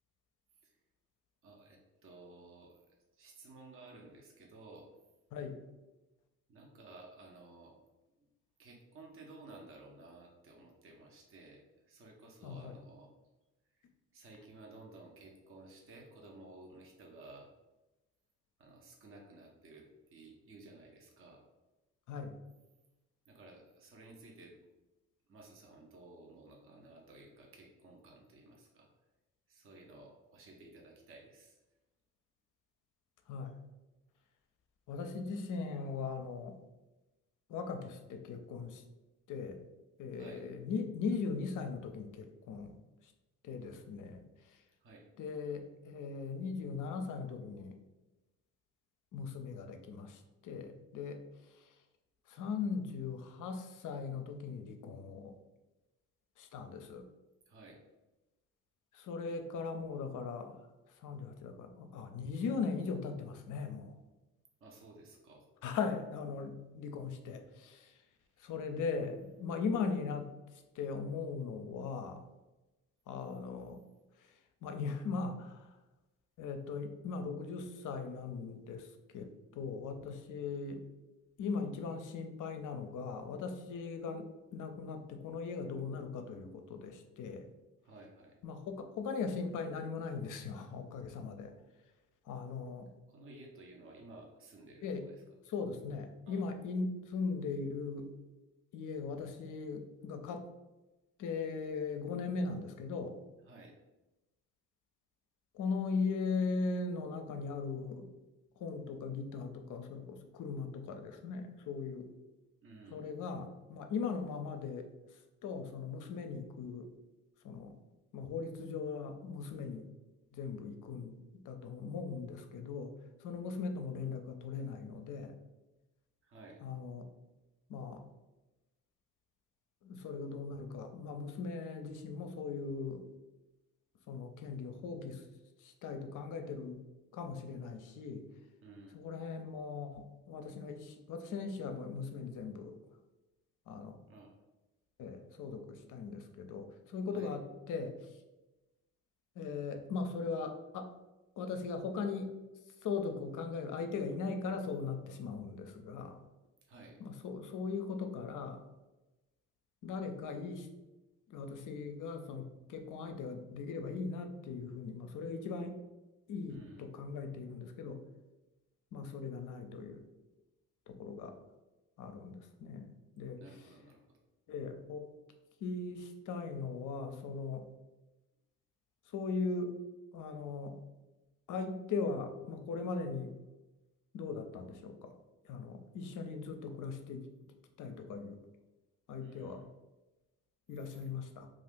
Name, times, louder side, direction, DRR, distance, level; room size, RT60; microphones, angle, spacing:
voice 1, 1.4-2.8 3.1-4.9 6.5-7.8 8.6-13.1 13.7-13.9 14.1-17.5 18.6-21.4 23.3-24.6 25.3-28.9 29.5-31.6 40.1-40.5 44.8-45.0 57.5-57.8 64.6-65.5 87.8-88.4 93.1-95.2 96.3-96.4 103.5-103.8 112.6-113.0 126.2-126.6 138.6-139.0 144.1-144.4 147.1-147.4 156.6-157.0 166.5-166.8 173.4-174.2 189.2-189.7, right 2 dB, 35° right, 0 dB, 0.7 m, -55 dB
voice 2, 12.4-12.8 22.1-22.4 33.3-33.5 34.9-36.6 37.5-38.8 39.3-39.6 40.0-42.8 43.4-44.2 45.2-47.8 49.1-51.2 51.5-51.6 52.3-55.3 56.4-57.1 58.9-60.6 61.0-64.0 65.6-67.9 68.4-72.2 73.1-73.8 74.2-74.3 74.6-75.7 76.4-80.8 81.4-87.5 88.4-91.5 92.3-92.9 94.8-95.0 95.5-98.1 98.7-100.5 101.2-103.2 105.5-108.1 108.6-112.1 112.9-114.9 115.4-116.9 117.4-117.8 118.1-119.9 120.3-121.2 121.4-122.9 123.2-125.4 126.6-127.1 127.7-128.0 129.8-133.0 134.1-135.2 135.6-136.8 137.1-138.2 138.9-142.7 143.7-144.0 145.0-148.1 149.4-150.9 151.4-152.3 152.8-156.2 157.0-158.6 159.8-160.7 161.3-165.8 166.3-168.0 168.9-170.0 170.9-171.4 172.0-173.4 174.5-175.1 175.6-177.7 179.1-179.7 180.1-180.8 181.5-183.3 184.1-185.1 185.4-188.4 189.1-189.6 190.7-191.5, left 4 dB, 50° left, 6 dB, 0.5 m, -39 dB
2.4 x 2.4 x 3.6 m, 1.1 s
hypercardioid pair, 45°, 40 cm